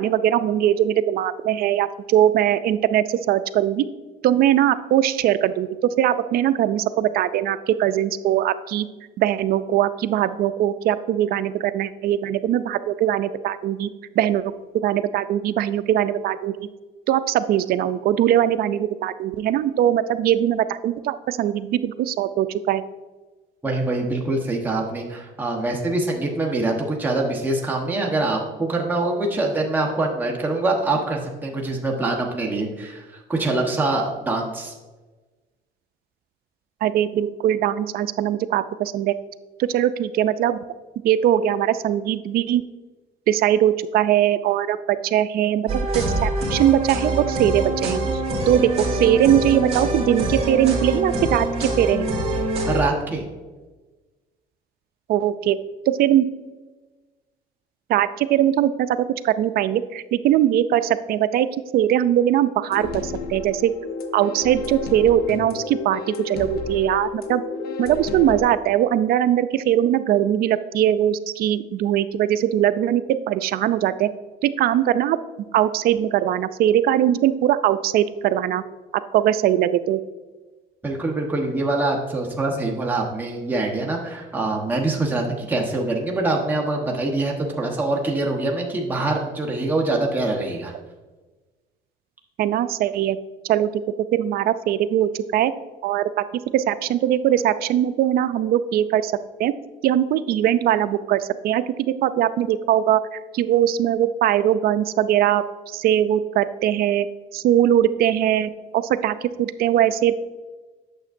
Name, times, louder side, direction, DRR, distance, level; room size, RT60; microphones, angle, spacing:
voice 1, 0.0-3.9 4.2-8.9 9.2-13.9 14.2-14.4 14.7-16.7 17.1-22.8 36.8-39.1 39.6-40.6 41.0-42.6 43.3-52.1 55.1-55.6 55.9-56.3 57.9-59.0 59.2-61.5 61.7-63.7 64.1-67.4 67.8-74.1 74.4-75.2 75.5-78.6 79.1-80.0 92.4-93.2 93.5-93.7 94.0-95.5 95.8-96.2 96.5-99.1 99.4-99.5 99.8-107.1 107.3-110.2, right 11 dB, 60° right, 12 dB, 0.4 m, -21 dB
voice 2, 23.6-34.7 52.7-53.3 80.8-90.7, right 2 dB, 10° right, -1 dB, 1.1 m, -24 dB
sound 1, 45.7-52.8, right 1 dB, 35° right, 2.0 m, -25 dB
sound 2, 62.7-68.4, left 4 dB, 65° left, 0.8 m, -31 dB
8.9 x 6.6 x 2.6 m, 1.2 s
cardioid pair, 110°, 17 cm